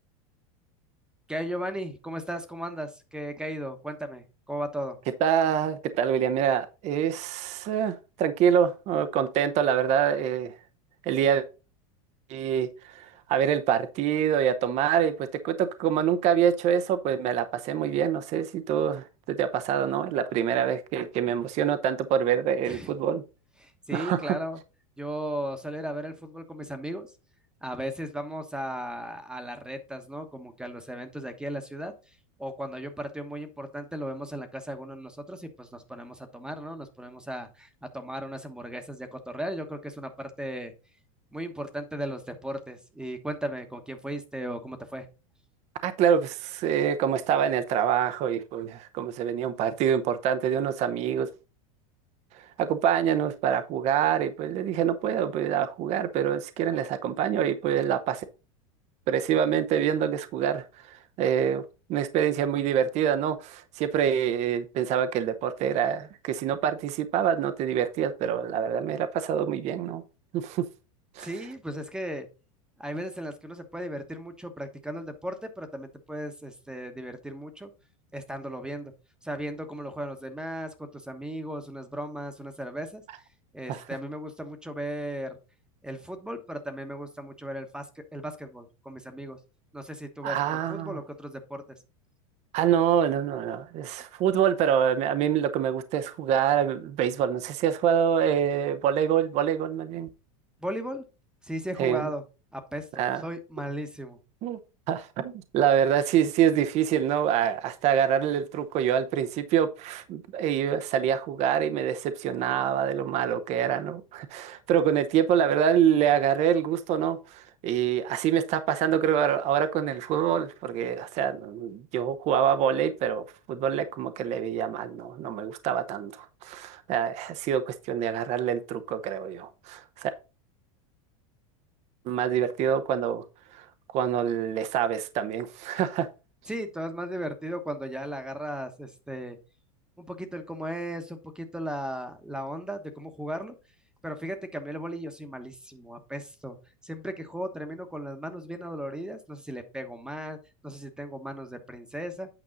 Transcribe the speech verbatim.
¿Qué hay, Giovanni? ¿Cómo estás? ¿Cómo andas? ¿Qué, qué ha ido? Cuéntame, ¿cómo va todo? ¿Qué tal? ¿Qué tal, William? Mira, es eh, tranquilo, eh, contento, la verdad, eh, el día de y a ver el partido y a tomar, y pues te cuento que como nunca había hecho eso, pues me la pasé muy bien, no sé si tú te, te ha pasado, ¿no? Es la primera vez que, que me emociono tanto por ver el fútbol. Sí, claro. Yo suelo ir a ver el fútbol con mis amigos. A veces vamos a, a las retas, ¿no? Como que a los eventos de aquí de la ciudad. O cuando hay un partido muy importante, lo vemos en la casa de alguno de nosotros y pues nos ponemos a tomar, ¿no? Nos ponemos a, a tomar unas hamburguesas y a cotorrear. Yo creo que es una parte muy importante de los deportes. Y cuéntame, ¿con quién fuiste o cómo te fue? Ah, claro, pues eh, como estaba en el trabajo y pues como se venía un partido importante de unos amigos, acompáñanos para jugar, y pues le dije, no puedo pues a jugar, pero si quieren les acompaño, y pues la pasé expresivamente viéndoles jugar. Eh, una experiencia muy divertida, ¿no? Siempre eh, pensaba que el deporte era que si no participabas no te divertías, pero la verdad me la ha pasado muy bien, ¿no? Sí, pues es que hay veces en las que uno se puede divertir mucho practicando el deporte, pero también te puedes este, divertir mucho estándolo viendo. O sea, viendo cómo lo juegan los demás, con tus amigos, unas bromas, unas cervezas. Este, a mí me gusta mucho ver el fútbol, pero también me gusta mucho ver el básquet, el básquetbol con mis amigos. No sé si tú ves puro fútbol o Ah, qué otros deportes. ah, no, no, no, no. Es fútbol, pero me- a mí lo que me gusta es jugar béisbol. No sé si has jugado eh, voleibol, voleibol más bien. ¿Voleibol? Sí, sí he Eh, jugado. Apesto. ah, Soy malísimo. La verdad sí, sí es difícil, ¿no? A- hasta agarrarle el truco. Yo al principio pf, iba- salía a jugar y me decepcionaba de lo malo que era, ¿no? Pero con el tiempo, la verdad, le agarré el gusto, ¿no? Y así me está pasando, creo, ahora ahora con el fútbol, porque, o sea, yo jugaba vóley, pero fútbol le- como que le veía mal, ¿no? No me gustaba tanto. Ah, Ha sido cuestión de agarrarle el truco, creo yo. O sea, más divertido cuando, cuando le sabes también. Sí, todo es más divertido cuando ya le agarras este un poquito el cómo es, un poquito la, la onda de cómo jugarlo. Pero fíjate que a mí el vóley yo soy malísimo, apesto. Siempre que juego termino con las manos bien adoloridas. No sé si le pego mal, no sé si tengo manos de princesa.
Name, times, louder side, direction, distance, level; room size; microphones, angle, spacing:
voice 1, 1.3-5.0 22.7-22.9 23.6-24.6 25.0-27.1 27.6-40.7 41.3-45.1 71.2-72.3 72.8-77.7 78.1-78.9 79.2-83.3 83.5-85.4 85.8-89.4 89.7-91.8 100.6-101.0 101.4-102.2 102.5-102.9 103.2-104.2 136.5-139.4 140.0-143.5 144.0-146.6 146.8-150.4 150.6-152.3, equal, 5° right, 1.1 m, -36 dB
voice 2, 5.2-10.5 11.0-11.4 12.3-23.2 23.9-24.3 45.8-51.3 52.6-58.2 59.1-61.6 61.9-70.0 70.3-70.6 71.2-71.3 90.2-91.0 92.5-100.1 101.8-102.1 103.0-103.2 104.4-104.6 104.9-130.1 132.1-133.2 133.6-133.7 133.9-136.1, right 9 dB, 40° right, 0.8 m, -26 dB
8.9 x 5.3 x 3.9 m
supercardioid pair, 130°, 17 cm